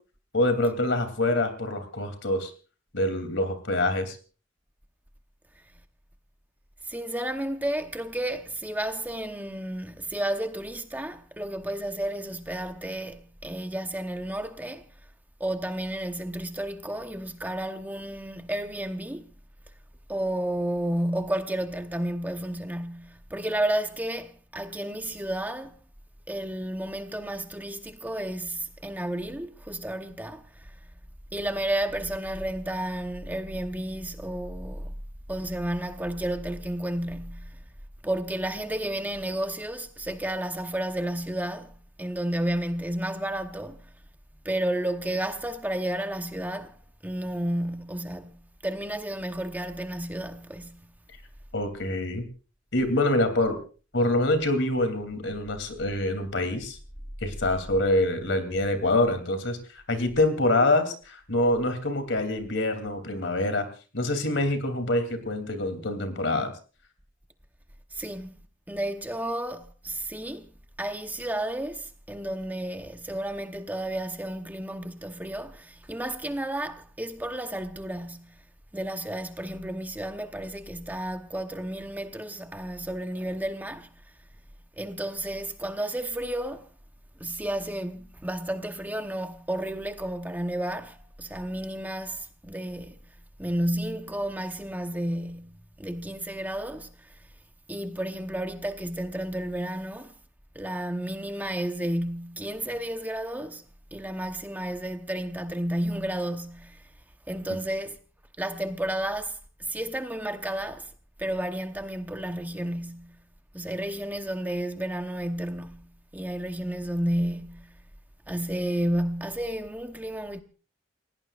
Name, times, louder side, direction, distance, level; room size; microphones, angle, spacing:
voice 1, 0.3-2.5 2.9-4.2 51.5-52.3 52.7-53.6 53.9-56.8 57.2-63.7 63.9-66.5, left 1 dB, 70° left, 2.9 m, -25 dB
voice 2, 6.9-14.9 15.4-19.3 20.1-25.8 26.3-30.7 31.3-34.9 35.3-37.6 38.0-43.8 44.4-50.8 67.9-68.4 68.7-70.5 70.8-78.4 78.7-83.9 84.8-86.7 87.2-93.0 93.4-97.2 97.7-100.1 100.5-103.6 103.9-106.8 107.3-108.0 108.4-110.9 111.2-113.2 113.5-117.8 118.3-120.4, right 1 dB, 10° right, 0.9 m, -32 dB
30.0 x 17.0 x 2.4 m
head